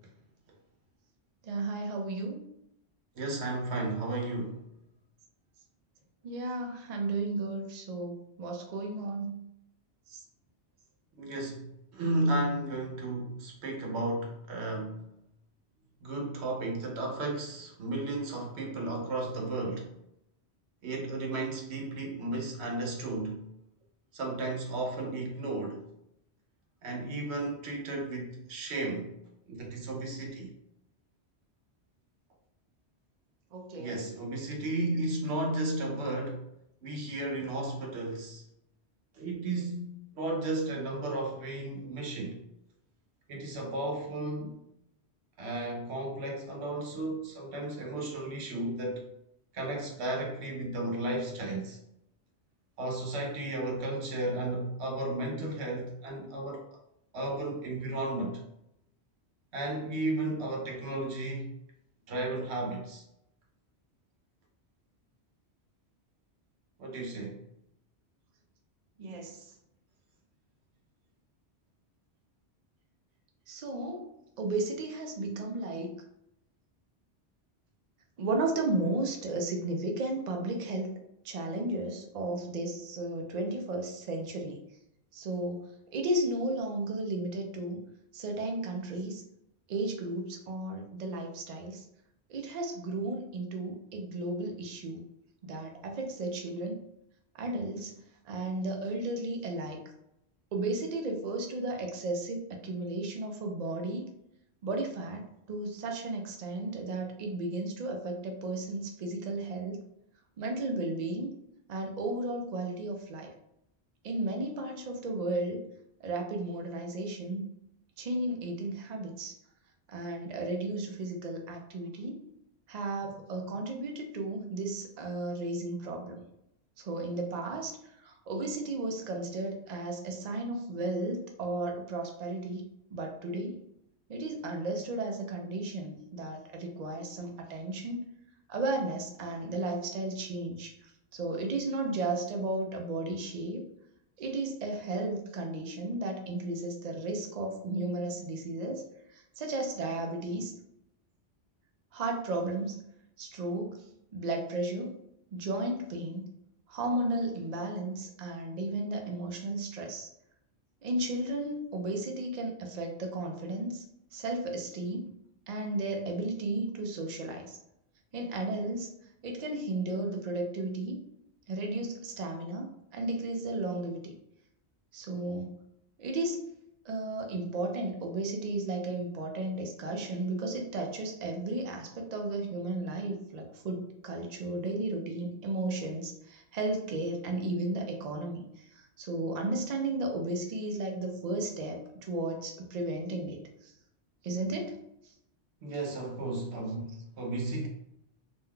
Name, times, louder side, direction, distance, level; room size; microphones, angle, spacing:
voice 1, 1.4-2.4 6.2-9.4 10.1-10.2 33.5-34.0 69.0-69.5 73.5-74.1 74.4-75.9 78.2-80.9 81.2-84.6 85.1-87.8 88.1-89.2 89.7-91.8 92.3-95.0 95.4-96.7 97.4-97.9 98.2-99.8 100.5-104.1 104.6-109.8 110.4-111.3 111.7-113.3 114.0-115.7 116.0-117.4 118.0-119.4 119.9-122.2 122.7-126.2 126.8-127.7 128.0-132.6 132.9-133.6 134.1-138.0 138.5-140.7 141.1-143.6 144.2-148.8 149.1-150.5 151.9-152.8 153.2-153.8 154.1-154.9 155.3-156.2 156.7-160.1 160.8-163.8 164.1-165.1 165.5-167.6 168.1-168.9 169.2-171.0 171.5-174.1 174.9-175.5 176.0-176.4 176.8-193.7 194.2-194.8, right 2 dB, 55° right, 0.5 m, -34 dB
voice 2, 3.2-4.6 11.2-15.0 16.0-19.9 20.8-23.4 24.1-25.8 26.8-29.1 29.5-30.5 33.8-36.4 36.8-38.4 39.1-42.4 43.3-44.6 45.4-49.0 49.5-51.8 52.8-56.7 57.1-58.4 59.5-61.5 62.1-63.0 66.8-67.4 195.6-197.7, right 2 dB, 75° right, 1.0 m, -34 dB
3.5 x 2.5 x 2.2 m
omnidirectional pair, 1.1 m